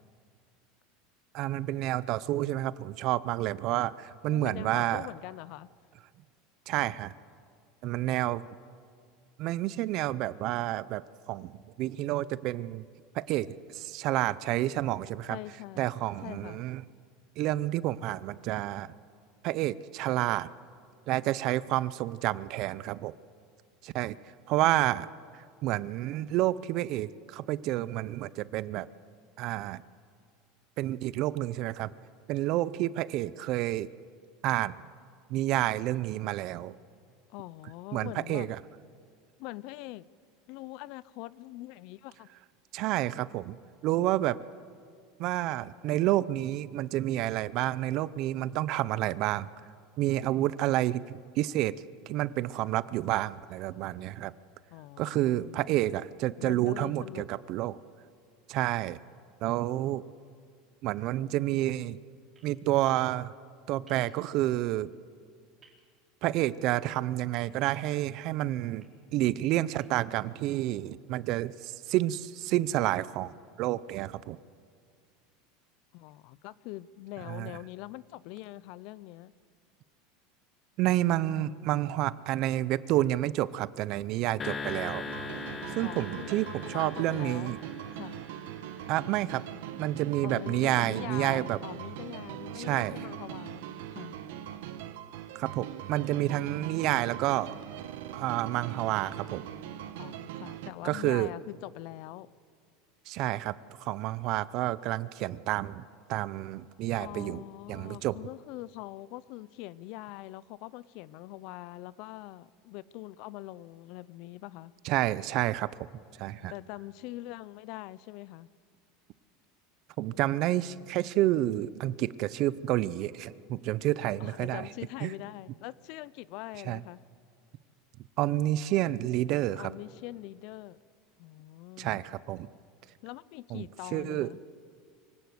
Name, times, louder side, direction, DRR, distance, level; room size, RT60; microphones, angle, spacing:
voice 1, 1.3-5.1 6.7-7.1 7.8-8.4 9.4-12.9 13.1-15.4 15.8-16.8 17.4-18.9 19.4-20.5 21.1-23.1 23.8-24.1 24.5-25.1 25.3-28.9 29.4-29.8 30.8-31.9 32.3-33.9 34.4-34.8 35.3-36.7 37.9-38.6 42.7-43.6 43.8-44.4 45.2-49.5 50.0-51.7 52.1-54.3 55.0-57.8 58.5-59.0 59.4-60.0 60.8-62.0 62.4-63.3 63.7-64.9 66.2-68.8 69.1-73.3 73.6-74.4 77.3-77.5 80.8-85.0 85.7-87.6 88.9-89.4 89.8-91.6 92.6-93.0 95.3-97.5 98.1-99.5 100.8-101.3 103.1-103.5 103.8-105.8 106.1-107.4 107.7-108.2 114.8-115.7 116.2-116.5 120.0-124.7 125.0-125.1 126.7-126.8 128.2-129.7 131.8-132.5 133.5-133.7 133.9-134.3, right 15 dB, 50° right, 18 dB, 0.6 m, -29 dB
voice 2, 4.2-5.7 15.3-15.9 16.2-16.6 37.3-38.5 39.4-40.1 40.5-42.3 54.7-55.6 56.4-57.3 75.9-79.3 85.8-87.5 88.0-88.2 90.2-94.2 100.0-102.3 107.0-114.7 116.2-118.5 124.2-127.0 129.6-130.8 131.2-132.0 133.0-134.4, left 17 dB, 55° left, 20 dB, 0.5 m, -43 dB
sound 1, 62.3-62.5 63.9-64.1 65.6-65.8 67.3-67.9 68.6-68.9 69.7-70.2, right 5 dB, 20° right, 3.6 m, -61 dB
sound 2, 84.4-88.9, left 4 dB, 20° left, 1.2 m, -40 dB
sound 3, 85.1-100.7, right 10 dB, 80° right, 1.2 m, -41 dB
24.0 x 17.0 x 8.0 m, 2.1 s
supercardioid pair, 145°, 0 cm